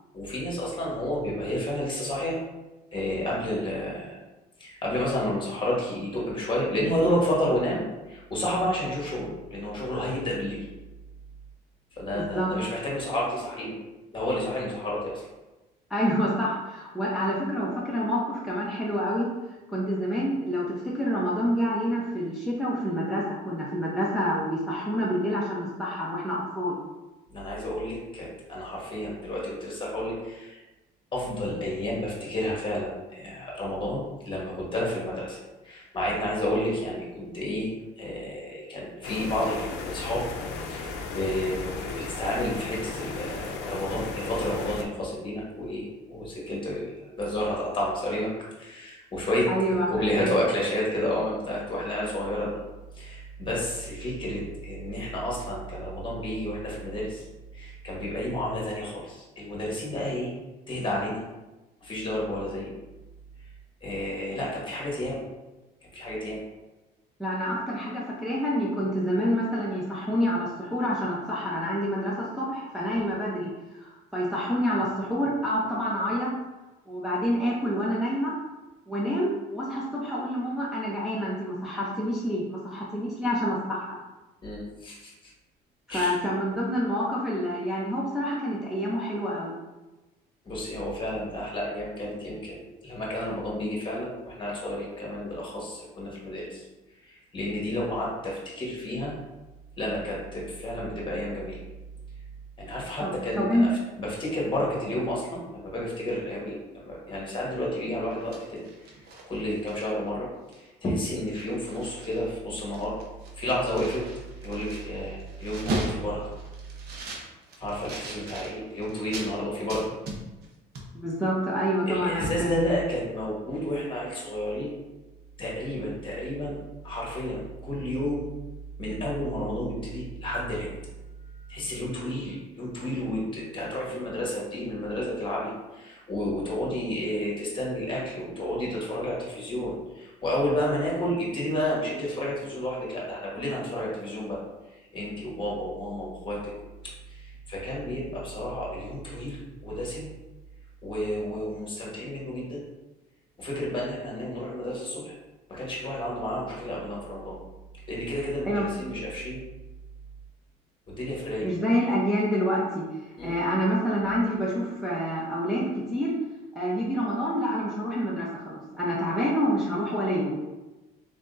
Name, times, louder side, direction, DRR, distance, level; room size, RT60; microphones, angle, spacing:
voice 1, 0.1-2.3 2.9-4.2 4.6-7.8 8.1-10.7 12.0-13.7 14.1-15.3 27.3-30.6 31.1-40.3 40.7-48.3 48.6-49.5 49.9-52.6 52.9-57.2 57.5-60.3 60.7-61.2 61.8-62.7 63.8-65.2 65.8-66.4 84.4-85.1 85.9-86.1 90.4-96.6 97.0-99.1 99.8-101.6 102.6-103.7 104.0-108.9 109.3-113.0 113.3-114.0 114.4-116.2 117.6-119.9 121.9-124.8 125.4-126.6 126.8-128.3 128.8-130.7 131.3-144.4 144.9-146.5 147.1-150.1 150.8-152.6 153.4-155.1 155.5-157.3 157.9-159.4 160.9-161.5 163.2-163.4, left 1 dB, 30° left, -4 dB, 1.3 m, -31 dB
voice 2, 12.1-12.5 15.9-19.3 19.7-26.8 49.5-49.9 50.1-50.3 67.2-73.5 73.8-76.3 76.9-78.3 78.9-84.0 85.9-89.5 103.0-103.7 120.9-122.6 158.4-158.7 161.4-162.9 163.2-166.1 166.5-170.4, equal, 5° right, -7 dB, 0.7 m, -27 dB
sound 1, 39.0-44.8, left 4 dB, 85° left, 0.5 m, -35 dB
sound 2, 108.1-110.1 110.5-110.7 111.0-112.2 112.5-119.3 119.7-120.5 120.7-120.9, right 2 dB, 70° right, 0.8 m, -37 dB
3.8 x 3.5 x 2.6 m, 1.1 s
cardioid pair, 110°, 17 cm